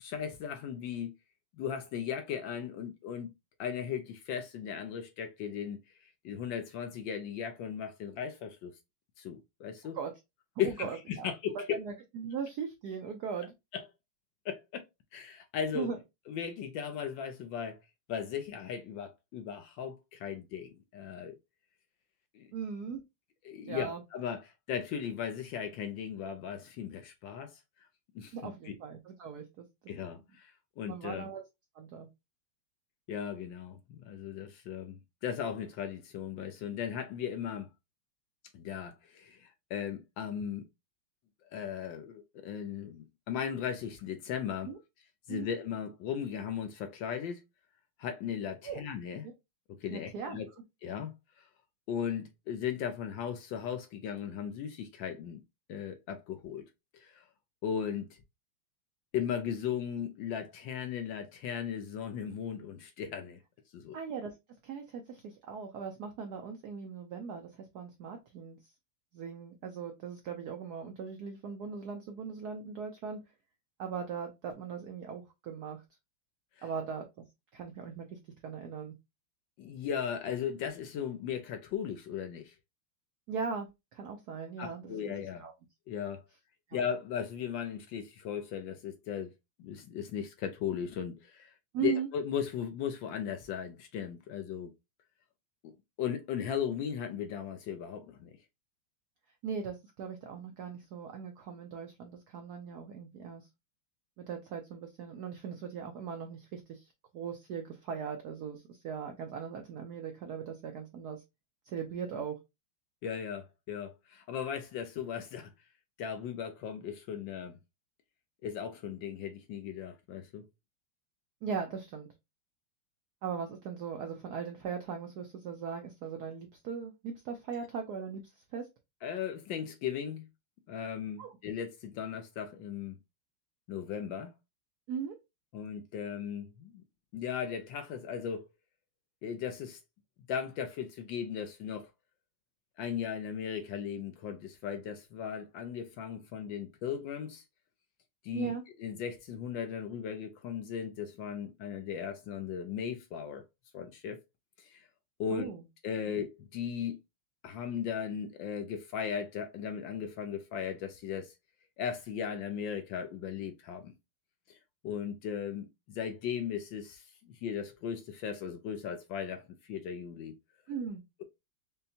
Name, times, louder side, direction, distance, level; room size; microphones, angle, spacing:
voice 1, 0.0-1.1 1.6-3.3 3.6-5.8 6.2-8.7 9.2-10.0 10.6-11.6 13.7-13.8 14.4-14.8 15.1-15.9 16.3-17.8 18.1-21.3 22.3-22.5 23.4-27.6 28.1-28.8 29.9-31.3 33.1-37.7 38.5-40.6 41.5-44.7 45.3-47.4 48.0-49.3 49.8-50.5 50.8-51.2 51.9-55.4 55.7-56.6 56.9-57.2 57.6-58.1 59.1-63.4 63.7-64.0 79.6-82.5 84.6-85.4 85.9-86.2 86.7-89.3 89.6-91.5 91.8-94.7 95.6-98.3 113.0-115.5 116.0-117.6 118.4-120.5 129.0-130.3 130.7-133.0 133.7-134.3 135.5-136.8 137.1-138.5 139.2-139.8 140.3-141.9 142.8-147.4 148.2-148.5 148.8-153.4 153.7-154.2 154.6-154.9 155.2-155.5 155.8-157.0 157.4-161.3 161.8-163.9 164.8-170.4, left 8 dB, 75° left, 1.2 m, -37 dB
voice 2, 10.6-11.3 11.5-13.5 15.7-16.0 22.5-23.0 23.7-24.0 28.3-29.6 30.8-31.4 31.7-32.1 44.6-44.8 45.3-45.5 48.6-48.8 49.2-49.3 49.9-50.4 63.9-64.3 64.6-68.6 69.1-73.2 73.8-75.8 76.6-77.0 77.5-78.9 83.3-84.9 85.4-85.5 86.7-86.8 91.7-92.1 99.4-103.5 104.2-111.2 111.7-112.4 121.4-122.1 123.2-128.7 131.2-131.4 134.9-135.1 148.3-148.6 155.3-155.6 156.1-156.2 170.7-171.0, right 6 dB, 75° right, 0.9 m, -39 dB
5.3 x 2.2 x 2.7 m
omnidirectional pair, 2.4 m